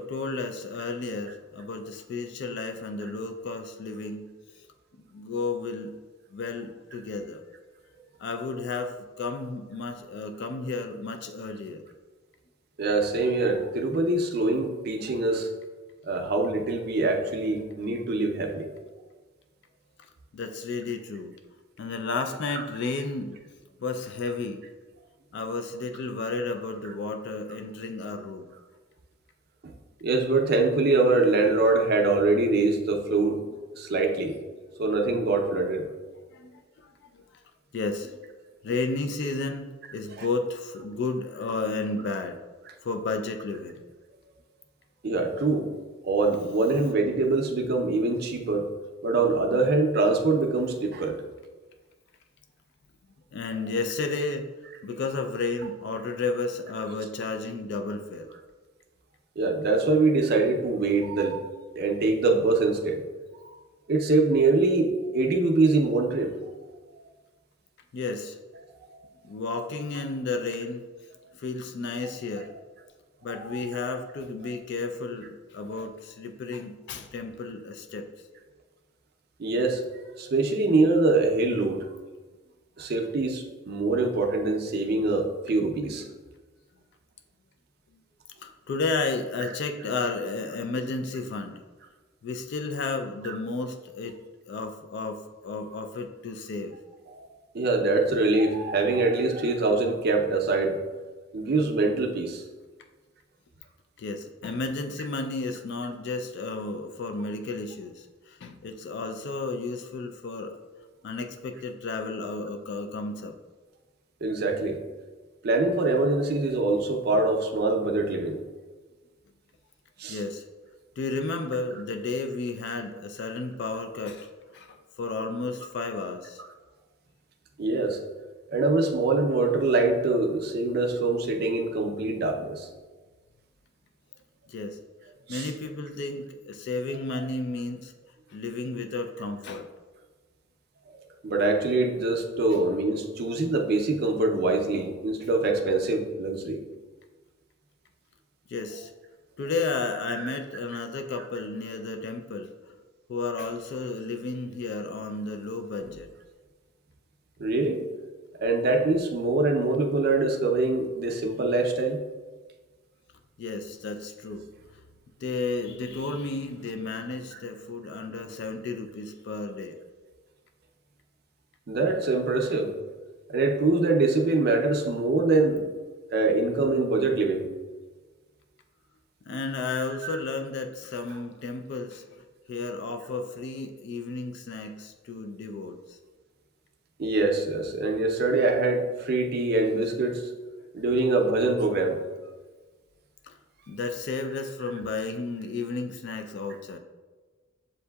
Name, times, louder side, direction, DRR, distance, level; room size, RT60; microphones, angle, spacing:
voice 1, 0.0-4.3 4.5-4.7 5.1-5.9 6.3-7.4 8.2-11.9 20.3-21.4 21.8-23.4 23.8-24.6 25.3-28.4 36.3-37.2 37.7-38.3 38.6-42.4 42.8-43.8 53.3-54.5 54.8-58.3 67.9-68.4 69.2-70.8 71.4-72.5 73.2-78.1 88.4-91.6 92.2-94.2 94.5-96.8 104.0-110.6 111.0-113.3 120.1-120.4 121.0-126.4 134.5-134.8 135.3-137.9 138.3-139.7 148.5-148.9 149.4-152.5 153.1-156.1 163.4-164.4 165.2-169.8 179.3-182.2 182.5-186.0 190.6-190.7 193.2-193.3 193.7-196.8, left 3 dB, 60° left, 5 dB, 0.3 m, -32 dB
voice 2, 12.8-15.5 16.0-18.7 22.5-22.6 29.6-29.7 30.0-33.4 33.8-34.3 34.8-35.9 40.2-40.3 45.0-45.7 46.0-48.7 49.0-51.2 59.4-61.4 61.8-63.0 63.9-66.3 67.0-67.1 73.3-73.6 79.4-81.9 82.8-86.1 93.2-93.4 97.1-97.2 97.5-100.8 101.3-102.4 114.2-114.8 115.4-118.4 120.0-120.2 127.6-128.0 128.5-132.7 135.3-135.5 137.1-137.2 141.2-146.6 157.4-157.8 158.4-162.0 167.3-167.4 171.7-172.7 173.3-175.7 176.1-177.5 180.0-180.2 187.0-190.3 190.7-192.0, right 3 dB, 50° right, 3 dB, 0.5 m, -24 dB
7.5 x 2.7 x 2.2 m, 1.3 s
head